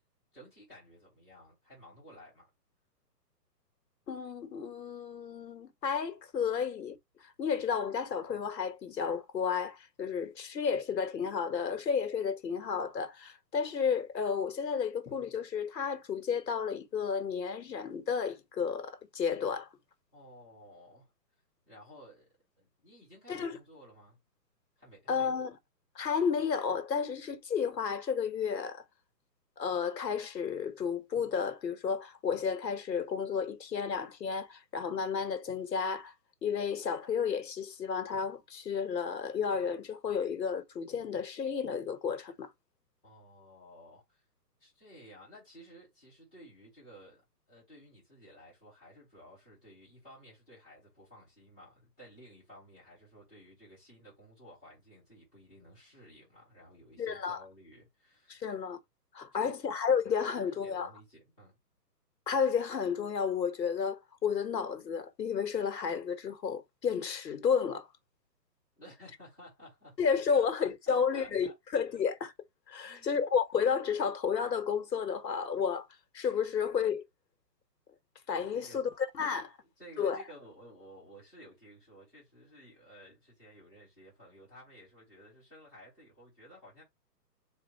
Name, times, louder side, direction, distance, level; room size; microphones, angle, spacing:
voice 1, 0.3-2.4 20.1-21.1 21.7-22.3 22.6-24.2 24.8-25.4 43.0-44.2 44.6-47.2 47.5-58.4 59.3-59.5 60.3-61.6 68.8-69.9 70.3-70.4 70.9-71.5 72.8-73.2 78.5-78.8 79.8-86.8, equal, 5° left, 0.9 m, -54 dB
voice 2, 4.1-7.0 7.2-19.7 23.3-23.6 25.1-25.6 25.9-28.8 29.6-36.1 36.4-42.5 57.0-57.4 58.3-58.8 59.1-60.9 62.3-67.9 70.0-72.3 72.7-75.9 76.1-77.0 78.3-79.5 80.0-80.2, left 6 dB, 80° left, 1.4 m, -32 dB
4.1 x 2.5 x 4.2 m
hypercardioid pair, 175°, 49 cm